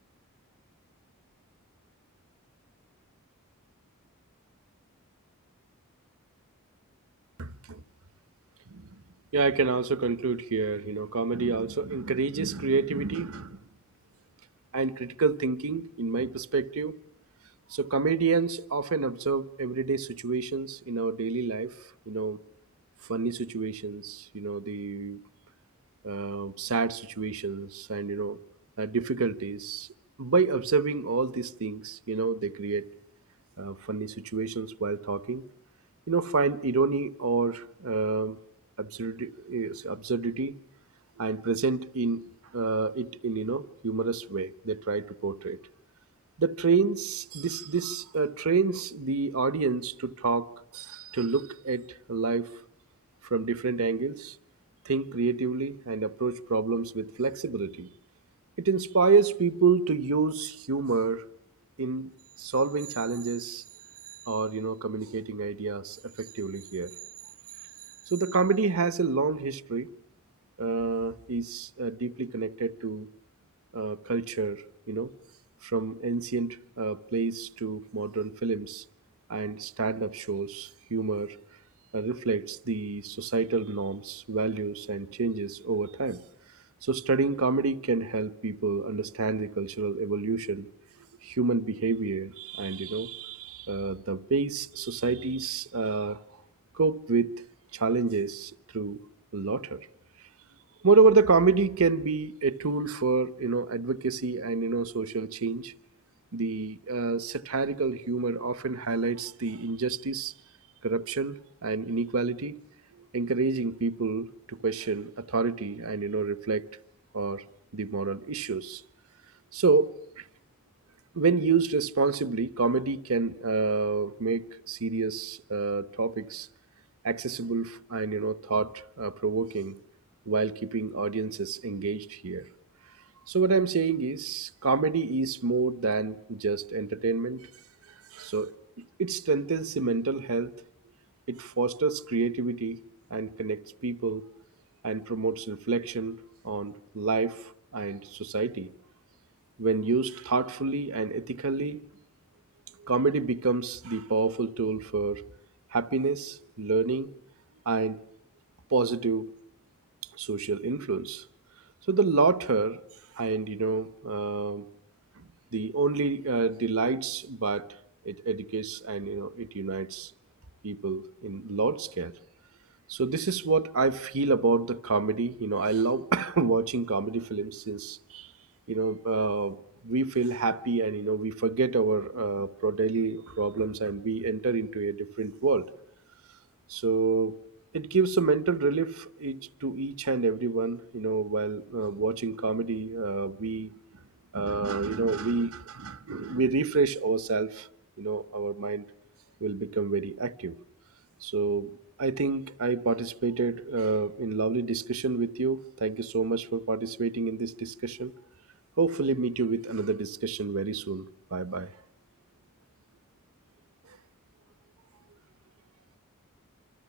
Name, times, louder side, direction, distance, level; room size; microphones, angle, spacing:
voice 1, 7.4-7.8 8.7-9.0 9.3-13.6 14.7-16.9 17.7-21.7 22.1-22.4 23.1-25.2 26.0-28.4 28.8-29.9 30.2-32.9 33.6-35.5 36.1-38.4 38.8-40.6 41.2-42.2 42.5-45.6 46.4-52.5 53.2-54.3 54.8-57.9 58.6-61.2 61.8-62.1 62.4-63.6 64.1-66.9 68.1-69.9 70.6-73.1 73.7-75.1 75.6-78.8 79.3-81.4 81.9-86.2 86.8-90.7 91.2-96.2 96.7-97.3 97.7-99.0 99.3-99.9 100.8-105.7 106.3-110.3 110.8-112.6 113.1-116.6 117.1-117.4 117.7-118.8 119.5-119.9 120.2-120.3 121.1-126.5 127.0-129.8 130.3-132.4 133.3-137.5 138.1-138.5 138.8-140.5 141.3-142.8 143.1-144.3 144.8-147.4 147.7-148.7 149.6-151.8 152.8-155.2 155.7-157.1 157.7-158.0 158.7-159.3 160.2-161.2 161.9-162.8 163.2-164.7 165.2-167.7 168.0-170.1 170.6-172.1 172.9-178.3 178.7-179.6 179.8-185.7 186.7-187.4 187.7-193.7 194.3-197.7 198.0-198.8 199.4-200.6 201.2-201.7 202.0-208.1 208.8-211.7, right 4 dB, 70° right, 1.0 m, -28 dB
28.0 x 25.5 x 7.2 m
head